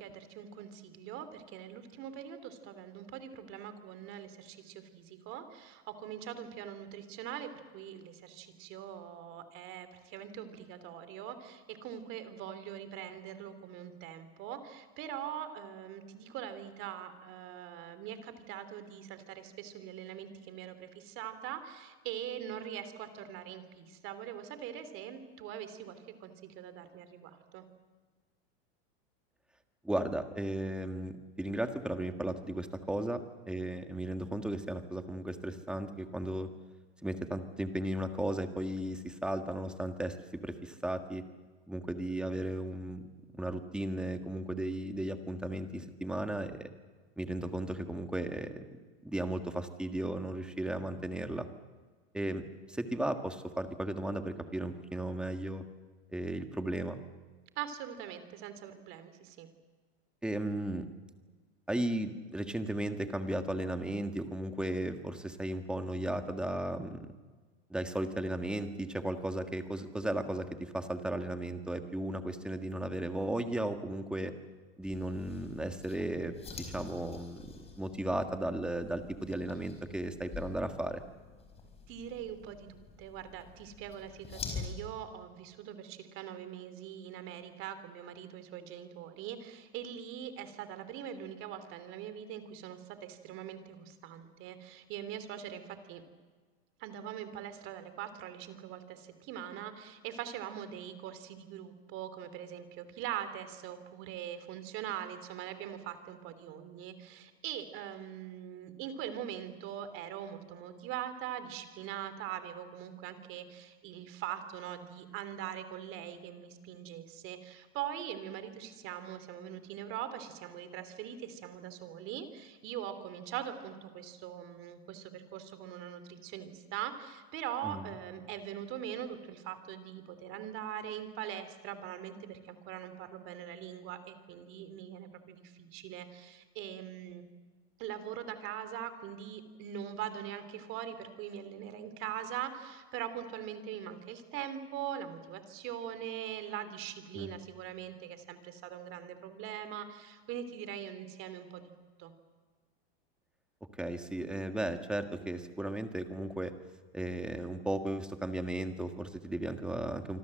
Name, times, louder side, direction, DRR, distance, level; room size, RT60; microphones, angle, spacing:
voice 1, 0.0-27.6 57.6-59.5 81.9-96.0 96.8-137.2 137.8-151.7 152.0-152.1, right 10 dB, 40° right, 11 dB, 3.1 m, -42 dB
voice 2, 29.8-31.1 31.4-33.2 33.5-36.5 37.0-40.2 40.4-41.2 41.7-43.0 43.3-46.7 47.2-48.6 49.0-51.5 52.1-55.6 56.1-57.0 60.2-60.8 61.7-67.1 67.7-70.5 70.7-74.3 74.8-81.0 127.6-127.8 147.1-147.3 153.8-156.5 156.9-160.2, right 1 dB, 5° right, 7 dB, 1.6 m, -35 dB
sound 1, 74.8-84.7, left 5 dB, 20° left, 4.7 m, -47 dB
26.0 x 25.5 x 7.8 m, 1.4 s
supercardioid pair, 150°, 33 cm